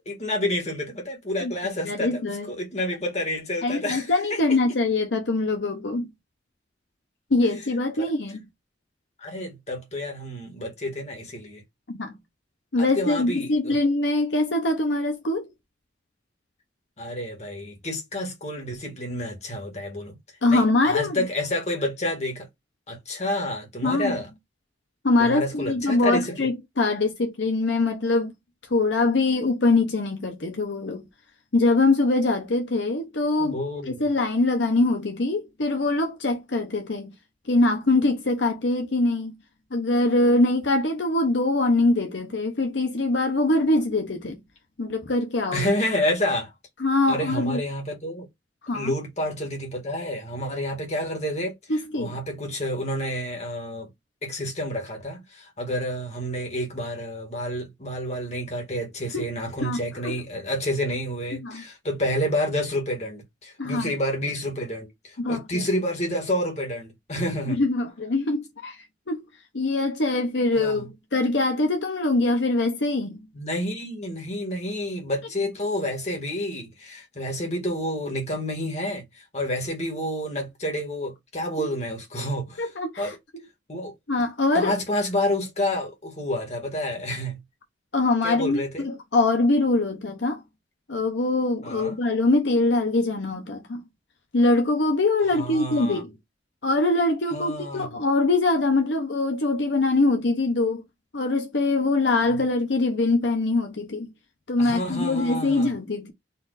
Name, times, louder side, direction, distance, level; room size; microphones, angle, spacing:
voice 1, 0.0-4.6 8.0-8.1 9.2-11.6 12.8-13.8 17.0-20.2 20.5-22.5 22.9-24.3 25.2-26.5 33.4-34.1 45.5-46.5 47.1-48.3 48.7-53.9 54.2-67.6 70.5-70.9 73.3-82.7 83.0-83.2 83.7-83.9 84.5-87.4 88.2-88.9 91.6-92.0 95.3-96.0 97.3-98.0 102.2-102.4 104.6-105.7, left 1 dB, 35° left, 1.6 m, -29 dB
voice 2, 1.9-2.5 3.6-6.1 7.3-8.3 11.9-12.1 12.7-15.5 20.4-21.2 23.8-24.2 25.0-28.3 28.7-31.0 31.5-33.6 33.9-37.1 37.5-39.3 39.7-44.4 44.8-45.7 46.8-47.6 48.6-48.9 51.7-52.2 59.1-59.3 59.6-59.8 60.0-60.1 61.4-61.6 63.6-63.9 65.2-65.6 67.5-68.8 69.1-69.2 69.5-73.2 82.6-83.1 84.1-84.7 87.9-90.4 90.9-93.8 94.3-96.1 96.6-100.8 101.1-104.1 104.5-106.1, left 2 dB, 75° left, 0.9 m, -23 dB
4.3 x 2.6 x 4.0 m
head